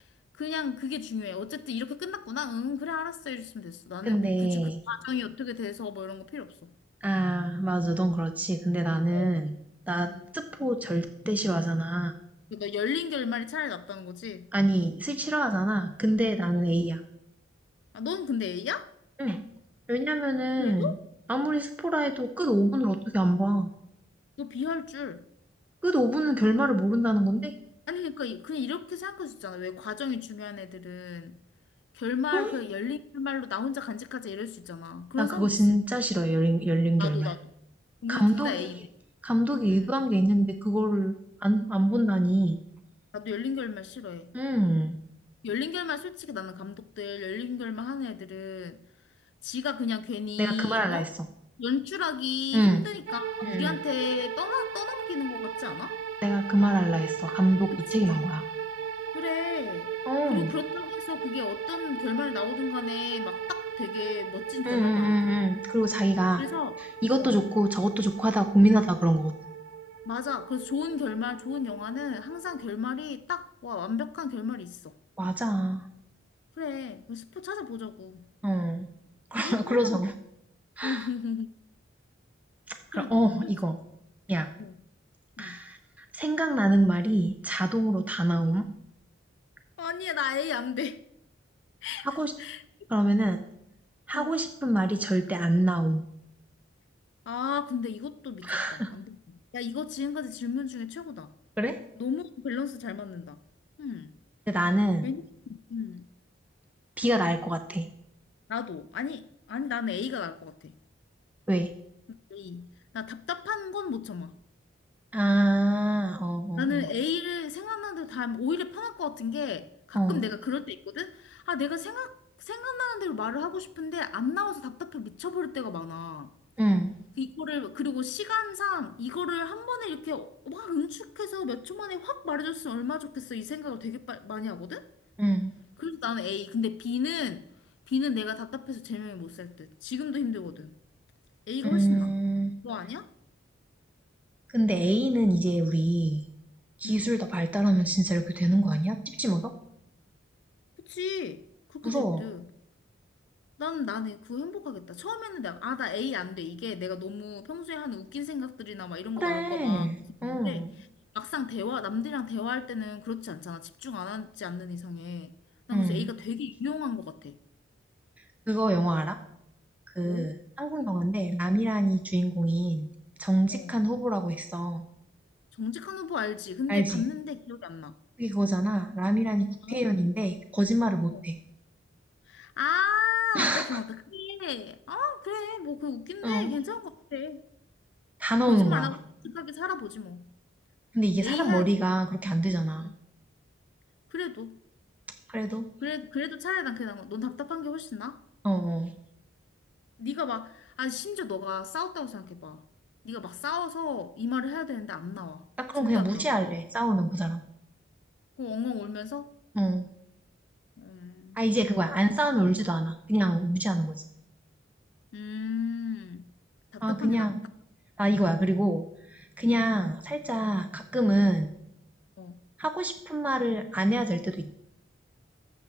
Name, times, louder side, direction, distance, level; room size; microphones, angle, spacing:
voice 1, 0.4-6.7 9.1-9.3 10.0-10.2 12.5-14.5 16.5-16.7 17.9-18.9 20.6-20.9 21.4-21.5 24.4-25.3 27.9-31.4 31.9-35.8 37.0-37.4 38.0-38.9 39.7-39.9 43.1-44.3 45.4-48.8 49.4-51.1 51.6-56.0 58.0-58.2 59.1-59.9 60.3-65.3 66.4-66.7 67.2-67.4 70.1-74.9 76.6-78.3 79.4-80.0 80.8-81.5 82.9-83.5 84.6-84.7 85.4-85.6 89.8-91.0 91.8-92.1 92.4-92.6 94.1-94.4 97.3-99.2 99.5-101.3 102.0-103.4 103.8-104.1 105.0-106.1 108.5-110.7 112.3-112.7 112.9-114.3 116.6-122.2 122.5-126.3 127.2-134.8 135.8-137.5 137.9-140.7 141.5-142.1 142.6-143.1 146.8-147.1 150.9-151.4 151.7-152.5 153.6-159.9 160.2-160.6 161.1-165.3 165.7-167.4 170.0-170.3 173.5-173.8 175.6-177.9 179.6-179.8 181.1-181.2 182.3-187.4 188.5-189.0 189.3-190.3 191.2-191.6 192.8-192.9 194.1-194.5 195.8-198.2 200.0-202.6 203.0-205.4 205.8-206.3 208.4-209.3 210.8-211.4 215.1-216.3 216.7-217.3 219.6-219.8 222.2-222.4, left 7 dB, 60° left, 0.3 m, -33 dB
voice 2, 4.1-4.8 7.0-9.5 9.9-12.1 14.5-17.0 19.2-19.4 19.9-21.0 21.3-23.7 25.8-27.5 32.3-32.5 35.2-37.3 38.1-38.7 39.2-42.6 44.3-45.0 50.4-51.1 52.5-52.8 53.4-53.8 56.2-58.4 60.1-60.5 64.7-66.4 67.0-69.3 75.2-75.9 78.4-78.9 79.3-80.1 80.8-81.1 82.7-83.8 84.3-84.5 85.4-88.7 92.0-92.3 92.9-93.4 94.1-96.0 98.4-98.9 101.6-101.8 104.5-105.1 107.0-107.9 111.5-111.7 115.1-116.9 119.9-120.3 126.6-126.9 135.2-135.5 141.7-142.5 144.5-146.2 146.8-149.5 151.8-152.2 159.2-160.7 165.7-166.1 168.5-169.2 170.0-172.9 173.2-174.9 176.7-177.1 178.2-181.4 183.3-183.8 186.2-186.5 188.2-189.0 190.9-192.9 195.3-195.7 198.4-198.9 205.6-207.4 209.5-209.9 211.4-214.0 216.8-217.4 218.0-221.5 222.6-224.5, right 1 dB, 10° right, 0.4 m, -26 dB
sound 1, 53.1-72.6, right 7 dB, 90° right, 0.5 m, -37 dB
14.5 x 6.8 x 3.3 m
head